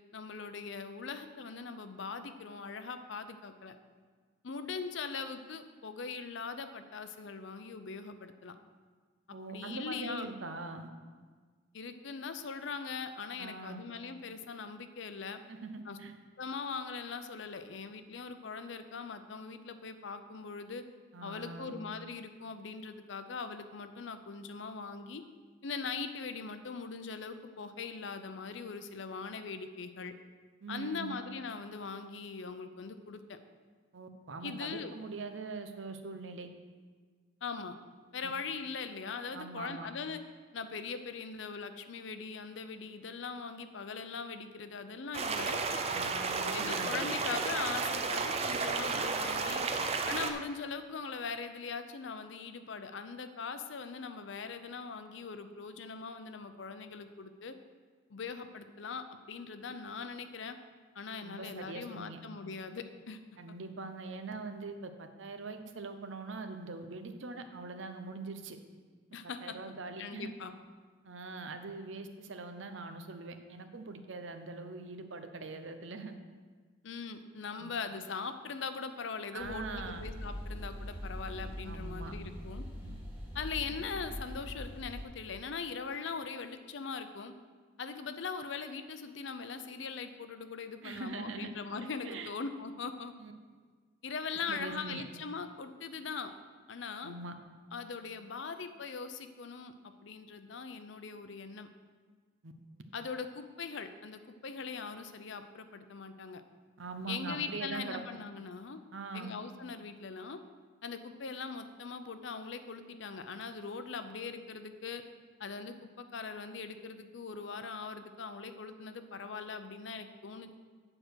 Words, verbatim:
நம்மளுடைய உலகத்த வந்து நம்ம பாதிக்கிறோம், அழகா பாதுகாக்கல. முடிஞ்ச அளவுக்கு புகையில்லாத பட்டாசுகள் வாங்கி உபயோகப்படுத்தலாம். ஓ! அப்படி அந்த இல்லையா பழக்கம் இருக்கா? இருக்குன்னு தான் சொல்றாங்க. ஆனா, ஆ. எனக்கு அது மேலயும் பெருசா நம்பிக்கை இல்ல. நான் சுத்தமா வாங்கலன்னுலாம் சொல்லல. என் வீட்லயும் ஒரு குழந்தை இருக்கா. மத்தவங்க வீட்ல போய் பார்க்கும்பொழுது, ஆ. அவளுக்கும் ஒரு மாதிரி இருக்கும் அப்டின்றதுக்காக, அவளுக்கு மட்டும் நான் கொஞ்சமா வாங்கி, இந்த நைட் வெடி மட்டும் முடிஞ்ச அளவுக்கு புகை இல்லாத மாதிரி ஒரு சில வான வேடிக்கைகள், அந்த மாதிரி ம். நான் வந்து வாங்கி அவங்களுக்கு வந்து குடுத்தேன். ஓ! ஆமா இது தவிர்க்க முடியாத சூ சூழ்நிலை. ஆமா. வேற வழி இல்ல இல்லையா? அதாவது குழந் ஆமாமா. அதாவது நான் பெரிய பெரிய இந்த லக்ஷ்மி வெடி, அந்த வெடி இதெல்லாம் வாங்கி பகலெல்லாம் வெடிக்கிறது அதெல்லாம் இல்ல. எங்க குழந்தைக்காக ஆசைப்பட்டு கொஞ்சமா மட்டும் வாங்கி, ஆனா முடிஞ்ச அளவுக்கு அவங்கள வேற எதுலயாச்சும் நான் வந்து ஈடுபாடு அந்த காச வந்து நம்ம வேற எதுனா வாங்கி ஒரு பிரயோஜனமா வந்து நம்ம குழந்தைங்களுக்கு குடுத்து உபயோகப்படுத்தலாம் அப்டின்றது தான் நான் நினைக்கிறேன். ஆனா ரொம்ப என்னால சரியா எல்லாரையும் சொன்னீங்க. மாத்த முடியாது. கண்டிப்பாங்க. ஏன்னா வந்து இப்ப பத்தாயிரம் ரூபாய்க்கு செலவு பண்ணோம்னா, அது இந்த வெடிச்சோனே அவ்வளோதாங்க முடிஞ்சிருச்சு. பத்தாயிரம் ரூபாய் காலி. கண்டிப்பா. ஆ அது வேஸ்ட் செலவுன்னு தான் நானும் சொல்லுவேன். எனக்கும் பிடிக்காது. அந்த அளவு ஈடுபாடு கிடையாது அதுல. ம். நம்ப அது சாப்ட்டுருந்தா கூட பரவால்ல. ஏதோ ஹோட்டலுக்கு ஆ. போய் சாப்ட்டுருந்தா கூட பரவால்ல அப்டின்ற ஆமா. மாதிரி இருக்கும். அதுல என்ன சந்தோஷம் இருக்குன்னு எனக்கும் தெரியல. என்னன்னா இரவெல்லாம் ஒரே வெளிச்சமா இருக்கும். அதுக்கு பதிலா ஒரு வேள வீட்ட சுத்தி நம்ம எல்லாம் சீரியல் லைட் போட்டுட்டு கூட இது பண்ணலாமோ அப்டின்ற மாரி எனக்கு தோணும். ம். இரவெல்லாம் சரியா அழகா சொன்னீங்க. வெளிச்சமா கொட்டுது தான். ஆனா, ஆமா. அதோடைய பாதிப்ப யோசிக்கணும் அப்டின்றது தான் என்னுடைய ஒரு எண்ணம். ம். அதோட குப்பைகள், அந்த குப்பைகள யாரும் சரியா அப்புறப்படுத்த மாட்டாங்க. ஆமாங்க. எங்க அப்படியே வீட்லலாம் தான் என்ன கிடக்கும். பண்ணாங்கன்னா, ஆ. எங்க ஹவுஸ் ஓனர் வீட்லலாம், அந்த குப்பையெல்லாம் மொத்தமா போட்டு அவங்களே கொளுத்திட்டாங்க. ஆனா, அது ரோட்ல அப்படியே இருக்கிறதுக்கு, அத வந்து குப்பைக்காரர் வந்து எடுக்கிறதுக்கு ஒரு வாரம் ஆவறதுக்கு அவங்களே கொளுத்துனது பரவால்ல அப்படின்னு தான் எனக்கு தோணுச்சு.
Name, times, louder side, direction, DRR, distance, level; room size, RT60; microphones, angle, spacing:
voice 1, 0.1-3.8 4.4-8.6 9.5-10.3 11.7-15.4 15.9-16.0 16.4-20.8 21.2-25.2 25.6-30.1 30.7-33.4 34.4-34.9 37.4-37.8 38.1-40.2 40.5-45.6 46.5-49.7 50.1-57.5 58.1-60.6 60.9-63.2 69.1-69.5 70.0-70.6 76.8-82.6 83.3-87.3 87.8-93.1 94.0-96.3 96.7-97.1 97.7-99.7 100.0-101.7 102.9-106.4 107.1-108.8 109.1-110.4 110.8-115.0 115.4-120.6, left 5 dB, 75° left, 9 dB, 0.6 m, -41 dB
voice 2, 9.3-10.9 13.4-13.8 15.5-16.1 21.1-21.8 30.6-31.2 33.9-36.5 38.2-38.3 39.3-39.9 45.9-47.1 61.2-62.2 63.4-68.6 69.2-70.3 71.0-76.2 77.6-77.7 79.3-80.1 81.7-82.1 82.8-82.9 90.8-91.5 91.8-92.3 93.2-93.3 94.5-95.1 97.0-97.3 102.4-102.5 106.8-108.0 108.9-109.3, right 3 dB, 80° right, 7 dB, 0.7 m, -42 dB
sound 1, 45.1-50.3, right 4 dB, 30° right, 0.5 m, -33 dB
sound 2, 79.4-85.0, equal, 10° right, 1.6 m, -42 dB
8.8 x 4.9 x 6.3 m, 1.5 s
head